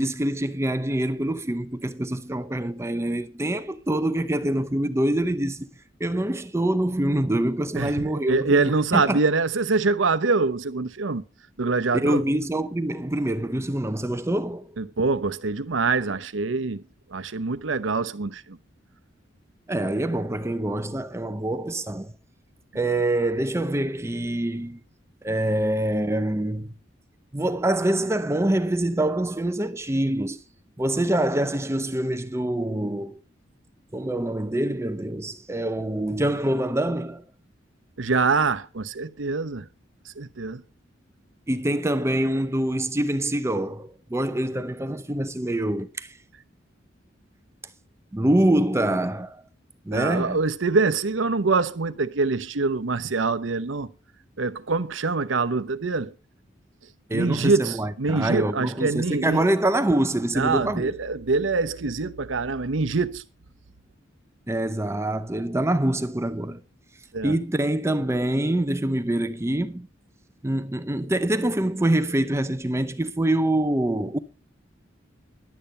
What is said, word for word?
disse que ele tinha que ganhar dinheiro pelo filme, porque as pessoas ficavam perguntando a ele o tempo todo o que que ia ter no filme dois. Ele disse: Eu não estou no filme dois, meu personagem morreu. E ele não sabia, né? Você, você chegou a ver o segundo filme do Gladiador? Eu vi só o primeiro, o primeiro, eu vi o segundo não. Você gostou? Pô, gostei demais, achei, achei muito legal o segundo filme. É, aí é bom, para quem gosta, é uma boa opção. É, deixa eu ver aqui. É, vo- às vezes é bom revisitar alguns filmes antigos. Você já, já assistiu os filmes do. Como é o nome dele, meu Deus? É o Jean-Claude Van Damme? Já, com certeza, com certeza. E tem também um do Steven Seagal. Gosto- Ele também faz uns filmes assim meio luta, Ah, né? O Steven Seagal eu não gosto muito daquele estilo marcial dele, não. É, como que chama aquela luta dele? Eu não sei se é Ninjitsu, Muay Thai ou ninjitsu, alguma acho que é coisa assim. Eu sei que agora ninjitsu. ele tá na Rússia, ele se mudou Não, pra dele, Rússia. é- dele é esquisito pra caramba, ninjitsu. É, exato, ele tá na Rússia por agora. E É. tem também, deixa eu me ver aqui. hum, hum, hum, te- Teve um filme que foi refeito recentemente que foi o, o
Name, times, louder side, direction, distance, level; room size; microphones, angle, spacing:
voice 1, 0.0-5.7 6.0-9.2 11.9-14.8 19.7-22.1 22.7-24.8 25.2-26.8 27.3-30.4 30.8-33.2 33.9-37.2 41.5-46.2 48.1-49.4 49.9-50.4 57.1-60.9 64.5-66.6 67.2-69.9 70.4-74.2, right 1 dB, 15° right, 0.6 m, -25 dB
voice 2, 7.7-11.2 11.6-12.2 14.8-16.8 17.1-18.6 38.0-39.7 40.2-40.6 49.9-53.9 54.4-56.1 57.1-59.5 60.3-63.2 67.1-67.4, right 4 dB, 85° right, 0.9 m, -24 dB
11.5 x 8.9 x 5.4 m
head